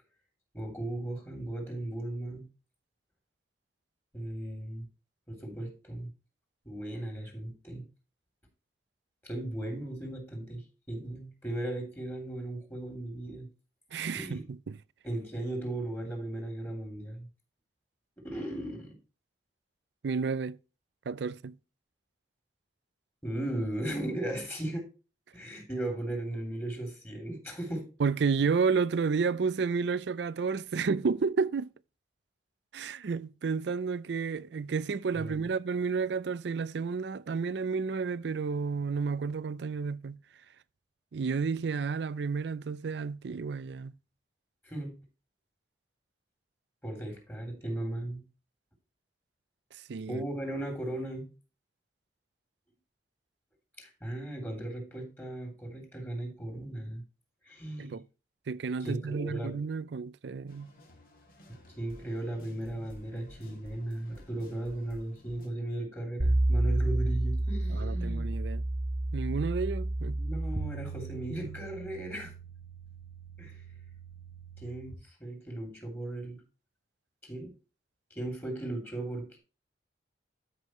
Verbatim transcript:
Goku, Gohan, Goten, Bulma, eh, por supuesto, buena la Yunten. Soy bueno, soy bastante genial. Primera vez que gano en un juego en mi vida. ¿En qué año tuvo lugar la Primera Guerra Mundial? mil novecientos catorce. Uh, gracias. Iba a poner en el mil ochocientos. Porque yo el otro día puse mil ochocientos catorce. Pensando que, que sí, pues la primera fue en mil novecientos catorce y la segunda también en mil nueve, pero no me acuerdo cuántos años después. Y yo dije, ah, la primera entonces es antigua ya. Por descarte, mamá. Sí. Oh, gané una corona. Ah, encontré respuesta correcta, gané corona. Si es que no te sale la corona, encontré. ¿Quién creó la primera bandera chilena? Arturo Prat, Bernardo O'Higgins, José Miguel Carrera, Manuel Rodríguez. No, no tengo ni idea. ¿Ninguno de ellos? No, era José Miguel Carrera. ¿Quién fue que luchó por el... ¿Quién? ¿Quién fue que luchó por...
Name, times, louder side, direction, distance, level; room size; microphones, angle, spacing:
voice 1, 0.5-2.4 4.1-4.9 5.3-6.1 6.6-7.8 9.2-13.5 14.1-14.4 15.0-17.3 18.2-19.0 23.2-24.9 25.3-27.9 35.1-35.5 44.6-44.9 46.8-48.2 50.1-51.3 53.8-57.0 57.4-58.0 58.8-59.6 61.8-68.2 70.2-72.3 73.4-73.6 74.6-76.4 77.2-77.5 78.1-79.4, right 1 dB, 15° left, 2.9 m, -37 dB
voice 2, 13.9-14.8 20.0-20.6 21.1-21.5 28.0-31.7 32.7-40.2 41.1-43.9 49.9-50.2 57.8-58.0 58.5-60.7 67.7-68.6 69.1-70.2, right 5 dB, 70° right, 0.4 m, -31 dB
sound 1, 60.5-65.5, equal, 50° left, 2.5 m, -53 dB
sound 2, 66.2-74.9, right 1 dB, 35° right, 1.0 m, -32 dB
13.0 x 5.5 x 3.0 m
head